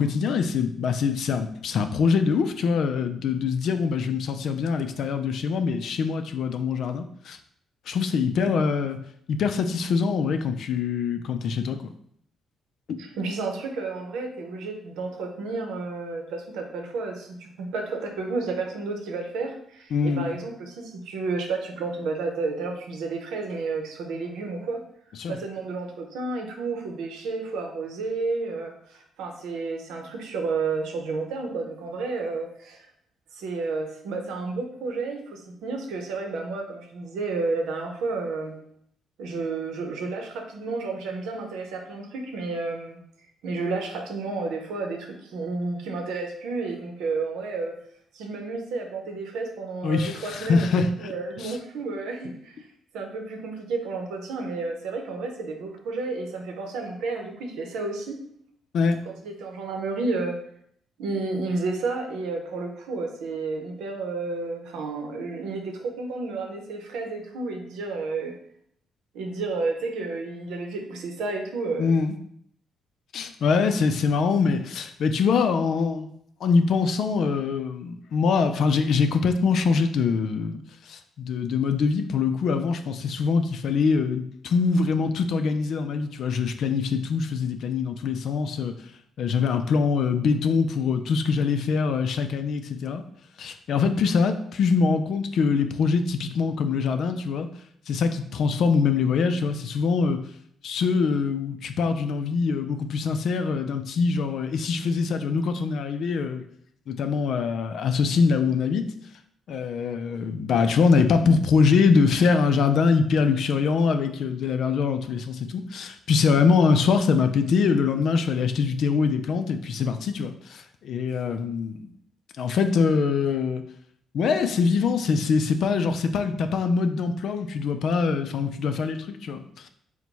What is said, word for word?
quotidien et c'est, bah c'est, c'est, un, c'est un projet de ouf, tu vois, de, de se dire bon bah je vais me sentir bien à l'extérieur de chez moi, mais chez moi, tu vois, dans mon jardin. Je trouve que c'est hyper, euh, hyper satisfaisant en vrai quand tu quand t'es chez toi, quoi. Et puis c'est un truc, euh, en vrai, t'es obligé d'entretenir, euh, de toute façon t'as pas le choix, si tu coupes pas toi ta pelouse, il y a personne d'autre qui va le faire. Et par Mm, exemple aussi, si tu, je sais pas, tu plantes, bah, là, tout à l'heure tu disais des fraises, mais euh, que ce soit des légumes ou quoi, bien sûr. bah, ça demande de l'entretien et tout, faut bêcher, faut arroser, euh, enfin c'est c'est un truc sur, euh, sur du long terme, quoi. Donc en vrai, euh, c'est euh, c'est bah, c'est un beau projet, il faut s'y tenir, parce que c'est vrai que bah, moi, comme je te disais euh, la dernière fois, euh, je, je, je lâche rapidement, genre j'aime bien m'intéresser à plein de trucs, mais, euh, mais je lâche rapidement euh, des fois des trucs qui, qui m'intéressent plus, et donc euh, en vrai, euh, si je m'amusais à planter des fraises pendant Oui. deux trois semaines, euh, je m'en fous, euh, c'est un peu plus compliqué pour l'entretien, mais euh, c'est vrai qu'en vrai c'est des beaux projets, et ça me fait penser à mon père, du coup il fait ça aussi, Ouais. quand il était en gendarmerie, euh, il, il faisait ça, et euh, pour le coup, euh, c'est hyper. euh, Enfin, euh, il était trop content de me ramener ses fraises et tout, et de dire, euh, et de dire euh, tu sais, qu'il avait fait pousser ça et tout. euh. Mm. Ouais, c'est, c'est marrant, mais, mais tu vois, en, en y pensant, euh, moi, enfin, j'ai, j'ai complètement changé de, de, de mode de vie. Pour le coup, avant, je pensais souvent qu'il fallait euh, tout, vraiment tout organiser dans ma vie. Tu vois, je, je planifiais tout, je faisais des plannings dans tous les sens. Euh, euh, j'avais un plan euh, béton pour euh, tout ce que j'allais faire euh, chaque année, et cetera. Et en fait, plus ça va, plus je me rends compte que les projets, typiquement comme le jardin, tu vois, c'est ça qui te transforme, ou même les voyages, tu vois, c'est souvent euh, ceux euh, où tu pars d'une envie euh, beaucoup plus sincère, euh, d'un petit genre, euh, et si je faisais ça, tu vois, nous quand on est arrivé, euh, notamment à, à Saucines, là où on habite, euh, bah tu vois, on n'avait pas pour projet de faire un jardin hyper luxuriant avec euh, de la verdure dans tous les sens et tout. Puis c'est vraiment un soir, ça m'a pété, le lendemain je suis allé acheter du terreau et des plantes, et puis c'est parti, tu vois. Et, euh, en fait, euh, ouais, c'est vivant, c'est c'est- c'est pas, genre, c'est pas, t'as pas un mode d'emploi où tu dois pas, euh, enfin, où tu dois faire les trucs, tu vois.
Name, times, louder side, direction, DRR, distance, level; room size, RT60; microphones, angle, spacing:
voice 1, 0.0-7.4 7.9-9.0 9.3-11.9 19.9-20.4 25.2-25.4 49.8-50.9 51.4-51.6 58.7-59.0 71.8-72.1 73.1-76.1 76.4-88.8 89.2-93.0 93.4-97.5 97.9-100.2 100.6-106.4 106.9-108.9 109.5-121.9 122.4-123.6 124.1-129.7, left 5 dB, 70° left, 8 dB, 0.4 m, -23 dB
voice 2, 13.0-24.8 25.3-32.9 33.4-38.6 39.2-43.0 43.4-47.8 48.1-50.7 51.0-52.7 52.9-58.2 59.0-60.4 61.0-68.4 69.1-71.9, right 3 dB, 90° right, 3 dB, 0.7 m, -31 dB
3.9 x 2.2 x 4.5 m, 0.68 s
cardioid pair, 90°, 0 cm